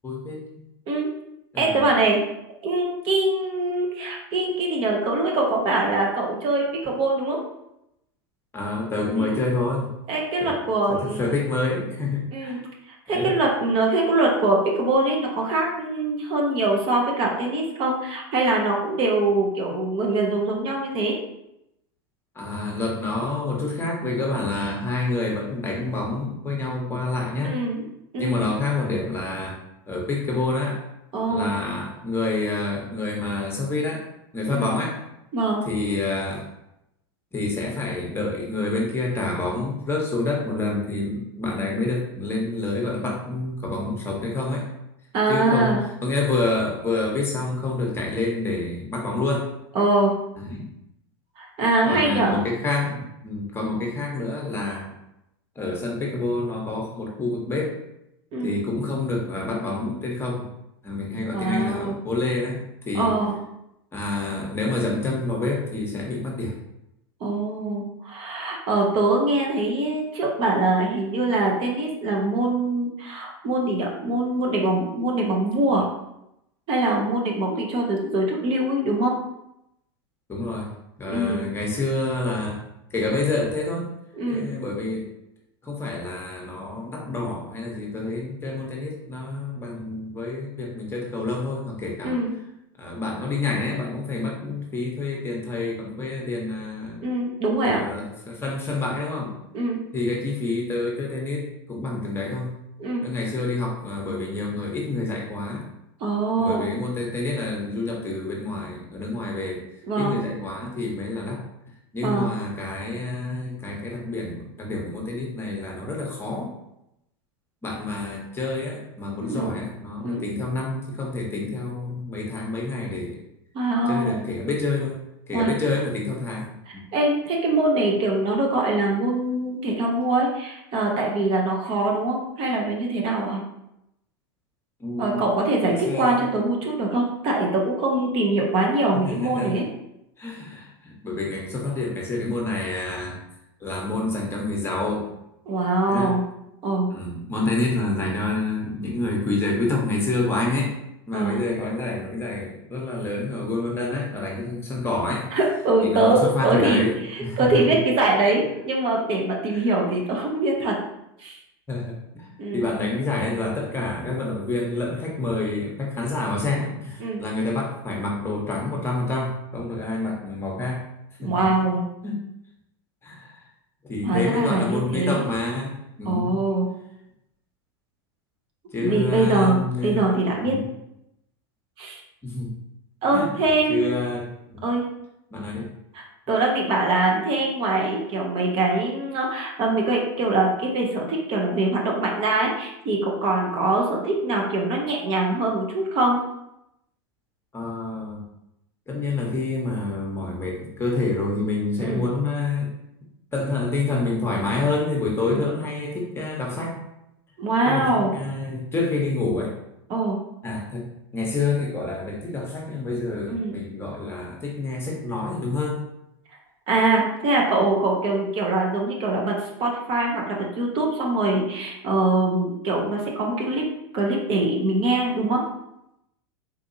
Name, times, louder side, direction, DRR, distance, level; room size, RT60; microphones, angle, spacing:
voice 1, 0.0-0.6 1.5-1.9 8.5-9.9 10.4-10.5 10.9-12.6 13.1-13.3 22.3-27.6 28.2-29.6 29.9-30.8 31.3-34.0 34.3-35.0 35.6-36.5 37.3-44.7 45.3-49.5 50.4-50.7 51.8-54.9 55.6-57.8 58.4-60.5 60.8-63.2 63.9-66.6 80.3-80.7 81.0-82.6 82.9-83.9 84.3-85.1 85.6-92.2 92.8-97.0 97.6-99.4 99.9-102.5 103.0-105.7 106.4-109.6 109.9-111.4 111.9-116.5 117.6-123.2 123.9-125.0 125.3-126.8 134.8-135.3 135.6-136.3 138.9-139.6 140.2-143.2 143.6-145.1 145.9-146.1 146.9-150.8 151.1-155.3 155.8-157.8 159.5-159.7 161.7-170.8 171.2-171.5 172.0-172.2 173.0-173.3 173.8-175.7 176.0-176.4 178.7-180.0 180.4-180.7 182.2-182.5 183.1-183.3 183.7-184.6 185.3-185.7 197.5-198.2 198.9-202.7 203.3-206.8 207.6-209.5 210.4-215.8, left 3 dB, 20° left, -1 dB, 0.9 m, -28 dB
voice 2, 1.6-2.2 2.6-7.4 9.2-9.4 10.1-11.2 12.3-12.6 12.9-21.2 27.4-27.8 28.1-28.5 31.1-31.5 34.5-34.7 35.3-35.6 45.1-45.8 49.7-50.1 51.4-52.3 58.3-58.6 61.3-62.0 62.9-63.3 67.2-75.9 76.7-79.2 81.1-81.5 84.2-84.5 92.0-92.3 97.0-97.8 99.5-99.8 102.8-103.0 106.0-106.6 109.8-110.2 112.0-112.3 119.2-119.6 120.0-120.3 123.5-124.2 125.3-125.5 126.9-133.4 135.0-139.7 145.5-146.2 146.6-146.9 151.1-151.4 155.3-160.7 161.2-161.4 162.4-162.6 167.0-167.2 171.2-171.8 174.0-175.2 176.1-176.7 178.8-180.6 181.8-182.0 183.0-183.9 184.6-184.9 185.9-196.2 201.8-202.1 205.3-205.4 207.4-208.1 209.9-210.2 213.2-213.6 216.7-223.6 223.9-225.4, right 2 dB, 45° right, 0 dB, 0.8 m, -23 dB
4.0 x 2.6 x 2.6 m, 0.83 s
hypercardioid pair, 95°, 13 cm